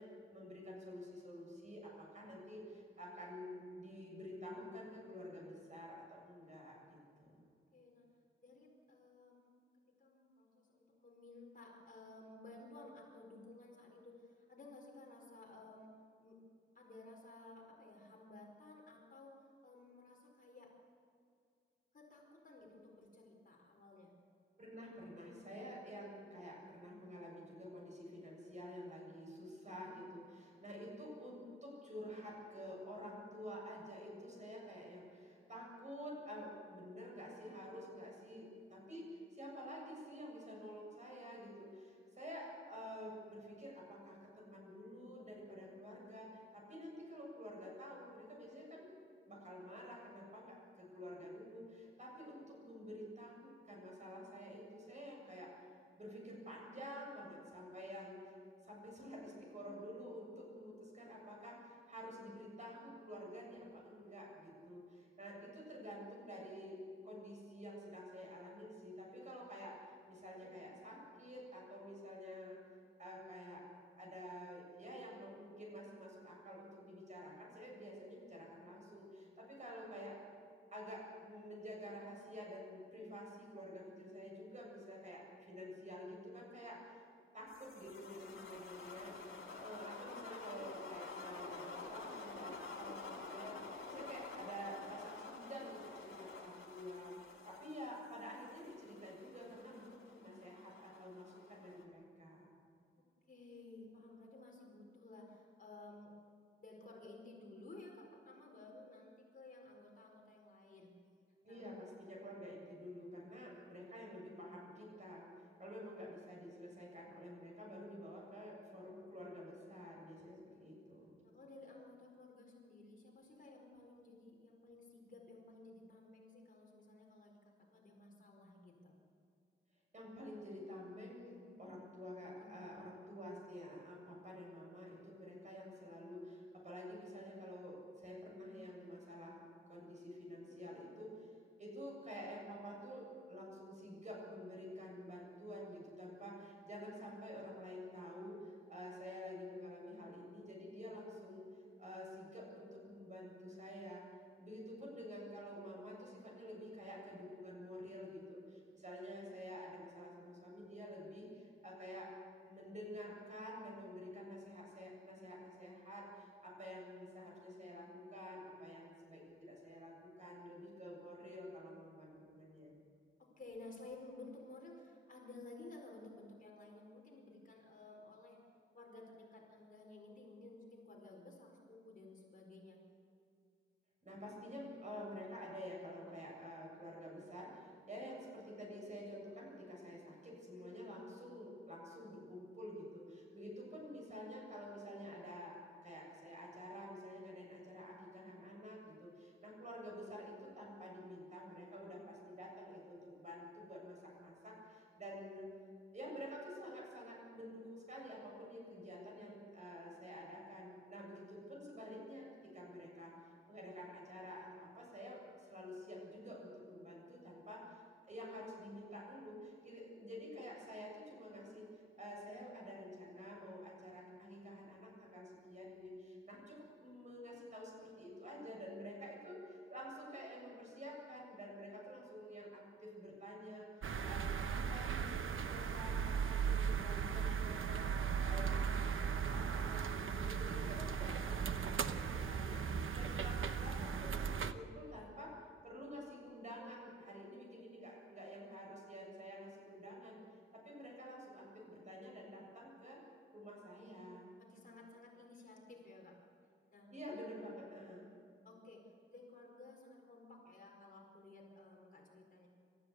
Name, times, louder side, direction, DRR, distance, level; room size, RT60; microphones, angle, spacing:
voice 1, 0.0-7.4 24.6-38.4 38.7-48.9 49.3-55.6 56.0-58.3 58.6-66.8 67.0-72.6 73.0-73.6 74.0-80.2 80.7-87.0 87.3-89.1 89.5-93.6 93.9-97.1 97.4-102.5 111.4-121.1 129.9-131.3 131.6-139.4 139.7-141.3 141.6-151.5 151.8-154.0 154.4-162.1 162.4-172.7 184.0-205.5 205.9-213.1 213.5-234.2 234.5-245.3 245.6-250.2 250.5-253.0 253.3-254.2 256.9-258.1, equal, 35° right, -2 dB, 7.6 m, -50 dB
voice 2, 7.7-8.1 8.4-9.5 10.0-15.9 16.2-16.4 16.7-19.3 19.6-20.7 21.9-24.1 25.1-25.4 36.3-37.0 70.3-70.7 88.2-88.3 88.7-89.5 103.2-106.1 106.6-110.9 111.4-111.6 120.5-120.9 121.2-127.4 127.7-128.9 130.5-130.7 131.2-131.6 132.4-132.9 140.5-140.9 173.2-178.4 178.7-182.8 184.7-184.9 190.5-190.9 244.9-245.1 254.4-256.1 256.7-256.9 258.4-262.5, left 2 dB, 45° left, -1 dB, 4.7 m, -56 dB
sound 1, 87.5-101.8, left 3 dB, 80° left, 4.0 m, -50 dB
sound 2, 233.8-244.5, right 7 dB, 90° right, 1.0 m, -37 dB
28.0 x 14.5 x 8.4 m, 2.3 s
wide cardioid pair, 175°, 20 cm